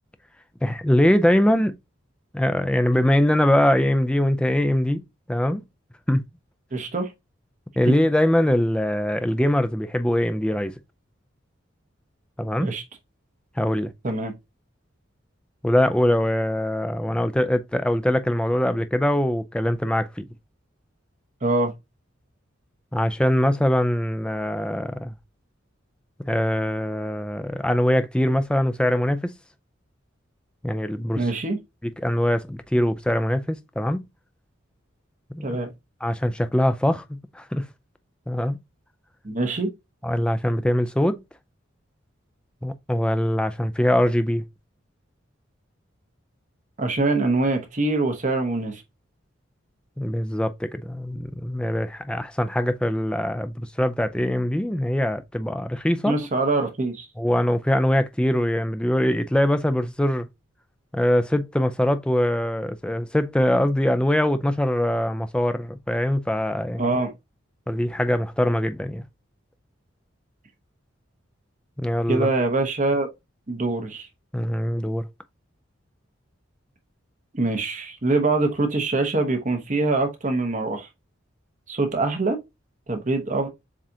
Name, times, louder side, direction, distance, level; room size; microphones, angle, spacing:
voice 1, 0.6-1.8 2.3-5.0 5.3-5.6 6.1-6.2 7.8-10.7 12.4-12.7 13.6-13.9 15.6-20.3 22.9-25.1 26.3-29.3 30.6-31.3 31.8-34.0 35.3-35.6 36.0-37.0 37.3-37.6 38.3-38.6 40.0-41.2 42.6-44.4 50.0-56.2 57.2-60.3 60.9-67.0 67.7-69.0 71.8-72.3 74.3-75.1, left 1 dB, 5° left, 0.3 m, -22 dB
voice 2, 6.7-7.1 12.6-12.8 14.0-14.3 21.4-21.7 31.1-31.6 35.4-35.7 39.2-39.7 46.8-48.8 56.0-57.1 66.8-67.1 72.1-73.1 73.5-74.1 77.3-80.9 81.7-82.4 82.9-83.5, right 2 dB, 40° right, 0.9 m, -24 dB
7.3 x 2.5 x 2.7 m
head